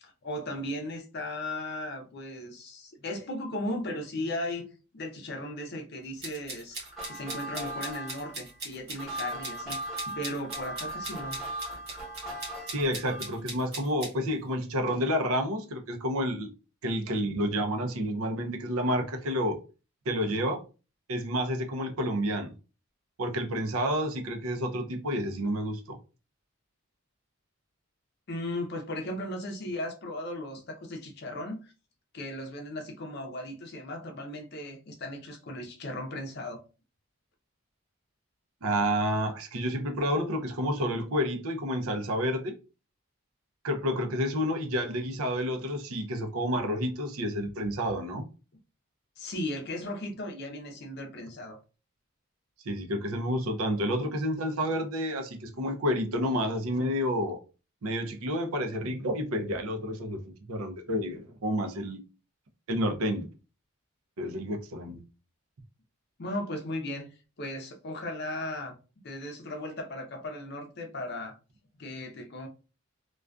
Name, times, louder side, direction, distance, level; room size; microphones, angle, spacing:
voice 1, 0.0-6.8 7.1-11.4 28.3-31.7 32.1-36.6 49.2-51.6 66.2-67.1 67.4-68.7 69.0-71.4 71.8-72.5, left 1 dB, 50° left, 0.5 m, -36 dB
sound 1, 6.2-14.1, right 2 dB, 50° right, 0.9 m, -40 dB
sound 2, 6.8-13.4, right 1 dB, ahead, 0.9 m, -38 dB
voice 2, 12.7-16.5 16.8-19.6 20.1-20.6 21.1-22.5 23.2-26.0 38.6-42.5 43.6-48.3 52.7-57.4 57.8-62.0 62.7-63.3 64.2-65.0, equal, 90° right, 0.5 m, -30 dB
2.4 x 2.3 x 2.3 m
head